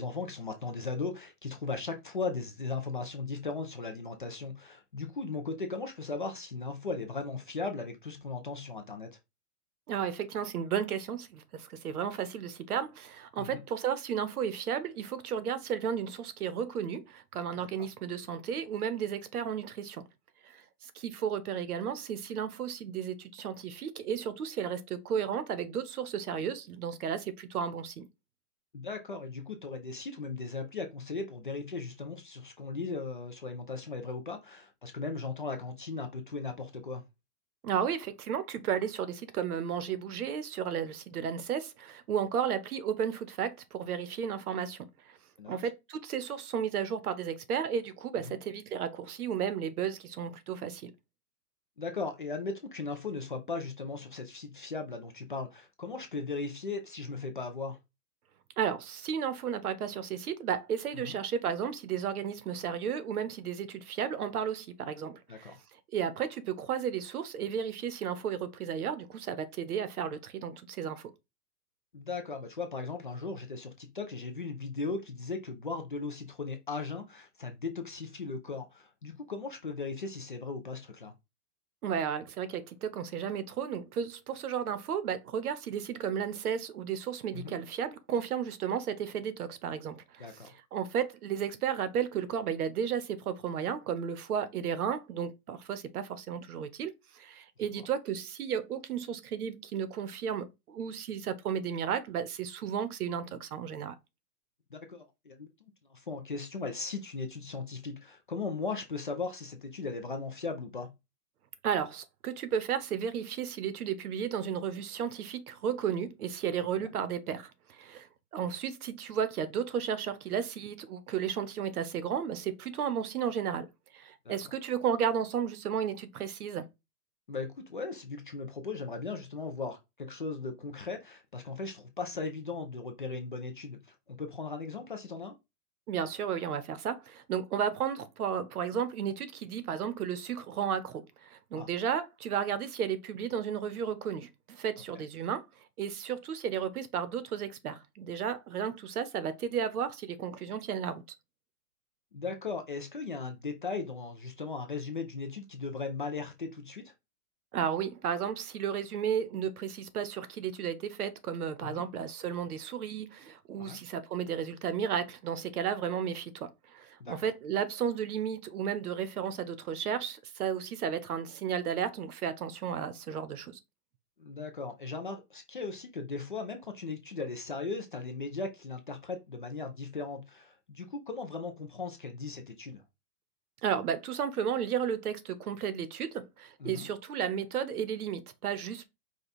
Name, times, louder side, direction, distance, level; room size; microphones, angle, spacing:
voice 1, 0.0-9.1 13.4-13.6 17.6-17.9 28.7-37.0 45.4-45.6 48.1-48.4 51.8-57.8 60.9-61.2 65.3-65.6 71.9-81.1 87.3-87.6 90.2-90.5 97.6-97.7 104.7-110.9 116.8-116.9 124.3-124.4 127.3-133.8 134.1-135.3 141.6-141.7 152.1-156.9 161.6-161.8 163.6-163.8 167.0-167.1 174.2-182.8 186.6-186.9, left 4 dB, 35° left, 0.4 m, -37 dB
voice 2, 9.9-20.0 20.4-28.1 37.6-44.8 45.1-45.2 45.5-50.9 58.6-65.6 65.9-71.0 81.8-103.9 111.6-123.7 123.9-126.7 135.9-145.5 145.8-151.0 157.5-173.6 183.6-188.8, right 8 dB, 70° right, 0.9 m, -33 dB
5.1 x 2.3 x 4.0 m
hypercardioid pair, 175°, 46 cm